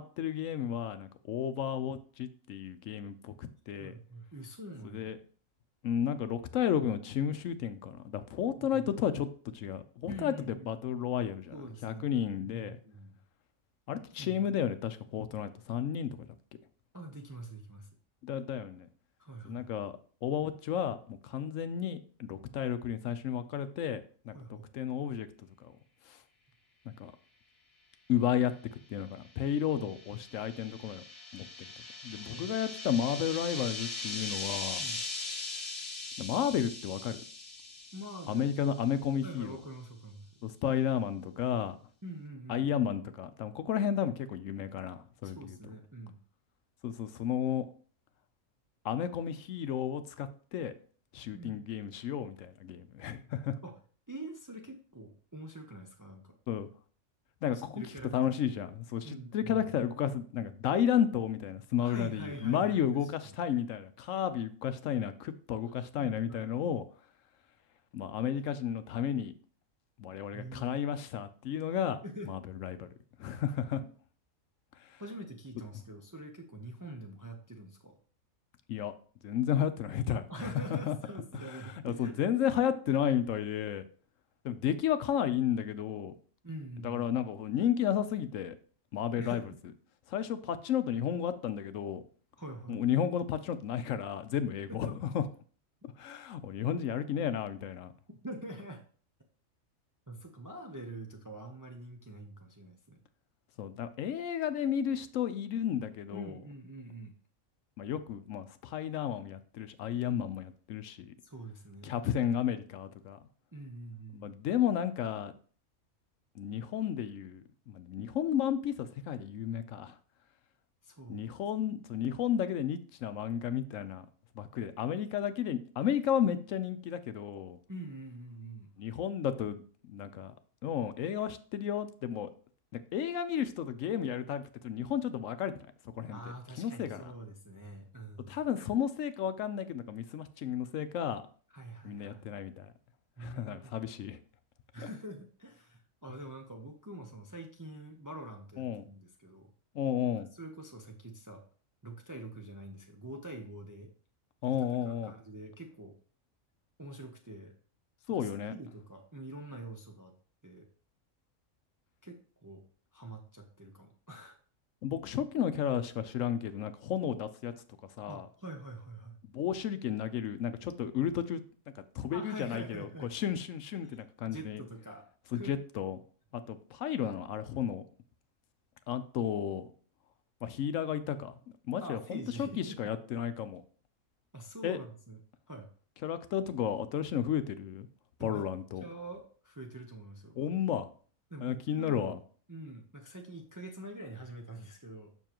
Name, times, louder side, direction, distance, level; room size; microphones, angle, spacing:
voice 1, 0.0-3.9 4.8-5.2 5.8-11.5 11.8-12.8 13.9-16.2 18.2-18.9 19.4-19.9 20.2-25.3 25.6-25.7 26.1-26.2 27.0-27.1 28.1-28.5 28.9-31.0 31.3-31.5 32.0-34.8 36.2-37.2 38.3-39.5 40.4-41.7 42.5-45.6 46.8-47.7 48.8-50.7 51.1-53.6 56.5-56.7 57.4-57.8 58.1-66.8 67.9-69.3 70.0-72.0 72.3-72.9 73.2-73.8 78.7-78.9 79.2-80.3 80.9-81.0 81.8-83.9 84.4-86.1 86.8-88.6 88.9-89.4 90.1-92.0 92.7-95.2 96.0-97.9 103.6-106.4 107.8-111.1 111.8-113.2 114.1-115.3 116.4-120.0 121.1-124.1 124.4-127.6 128.8-129.6 129.9-130.3 130.6-132.3 132.7-135.5 136.0-136.2 136.6-137.0 138.3-141.2 141.8-142.7 143.2-144.2 148.6-148.8 149.7-150.3 154.4-155.1 158.1-158.5 164.8-167.5 168.0-168.3 169.3-171.4 172.0-174.6 175.3-176.0 176.3-177.8 178.9-179.7 180.4-181.3 181.7-183.6 184.6-184.8 186.0-187.9 188.2-188.8 190.4-190.9 191.4-192.2, left 9 dB, 75° left, 1.0 m, -32 dB
voice 2, 3.8-5.1 8.6-8.9 10.1-10.7 11.5-13.2 14.2-14.4 16.9-17.9 19.2-19.7 24.3-24.7 32.2-32.5 34.8-35.0 37.9-38.5 39.2-40.3 42.0-42.7 45.2-46.2 51.3-51.7 53.6-53.8 54.1-56.4 57.5-58.7 59.0-59.7 61.8-63.1 65.8-66.5 70.3-70.8 72.0-72.3 75.0-78.0 80.3-82.2 86.4-87.1 89.2-89.4 92.4-92.8 94.7-95.0 98.1-98.8 100.1-103.0 106.1-107.1 111.2-112.0 113.5-114.3 120.8-121.3 127.7-128.7 136.1-138.4 141.5-142.3 143.2-143.7 144.7-149.5 150.1-151.4 151.8-153.9 154.4-154.6 154.8-156.0 156.8-157.5 158.2-160.1 160.4-160.7 162.0-162.6 162.9-164.4 168.1-169.2 172.1-173.1 173.8-175.1 175.3-175.5 181.8-182.9 184.3-185.2 185.5-185.7 188.2-188.4 188.8-190.4 191.3-192.2 192.5-195.1, right 1 dB, 25° right, 0.5 m, -45 dB
sound 1, 29.2-39.0, left 3 dB, 50° left, 1.3 m, -41 dB
7.0 x 6.1 x 2.9 m
omnidirectional pair, 1.4 m